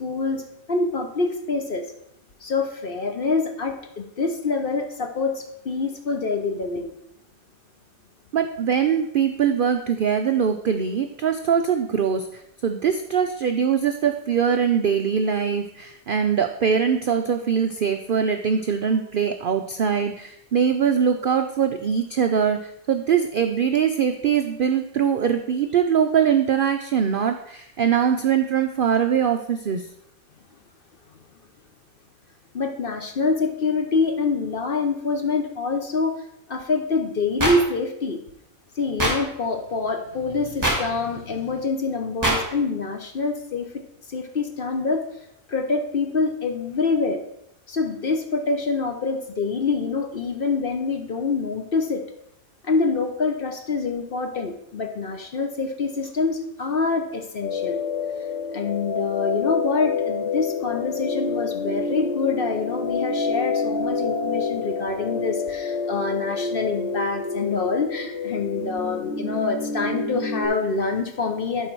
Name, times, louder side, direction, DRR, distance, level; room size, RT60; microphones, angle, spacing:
voice 1, 0.0-1.8 2.4-7.0 32.5-38.2 38.8-43.8 44.1-45.0 45.5-47.2 47.7-52.0 52.6-57.8 58.5-71.7, left 4 dB, 50° left, 5 dB, 0.8 m, -26 dB
voice 2, 8.3-29.8, right 7 dB, 65° right, 6 dB, 0.5 m, -22 dB
sound 1, 37.4-37.5 39.0-39.1 40.6-40.8 42.2-42.4, right 1 dB, 15° right, 1.8 m, -20 dB
sound 2, 57.4-70.5, left 4 dB, 20° left, 2.0 m, -28 dB
11.5 x 4.7 x 4.5 m, 0.76 s
omnidirectional pair, 1.5 m